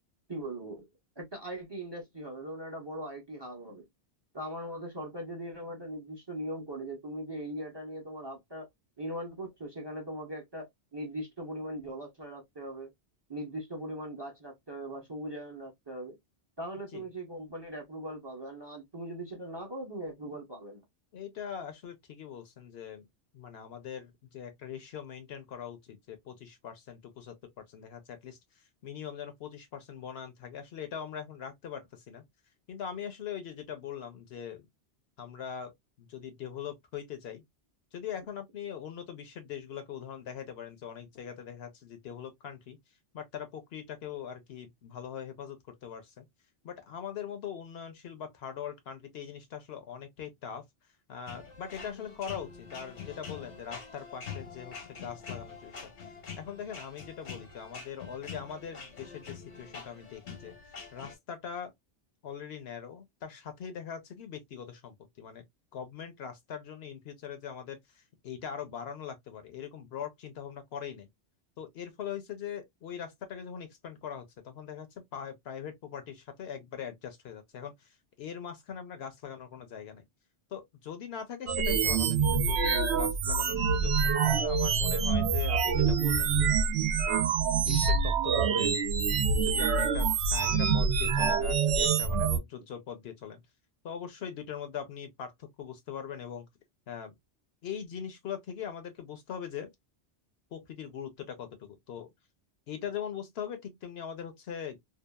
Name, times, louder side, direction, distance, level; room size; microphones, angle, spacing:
voice 1, 0.3-0.9 1.2-3.9 4.3-8.7 9.0-12.9 13.3-16.2 16.6-20.8, right 1 dB, 25° right, 0.7 m, -40 dB
voice 2, 21.1-23.0 23.3-28.4 28.8-32.2 32.7-34.6 35.2-35.7 36.0-37.4 37.9-42.8 43.1-46.3 46.6-50.6 51.1-55.9 56.4-60.5 60.9-61.7 62.2-65.5 65.7-71.1 71.6-74.9 75.1-80.0 80.5-86.5 87.1-87.3 87.7-88.7 89.3-93.4 93.8-96.5 96.9-97.2 97.6-99.7 100.5-102.1 102.7-104.8, left 8 dB, 70° left, 0.8 m, -41 dB
sound 1, 51.3-61.1, left 6 dB, 90° left, 1.3 m, -45 dB
sound 2, 81.5-92.4, right 5 dB, 75° right, 0.9 m, -26 dB
2.8 x 2.4 x 2.2 m
omnidirectional pair, 1.1 m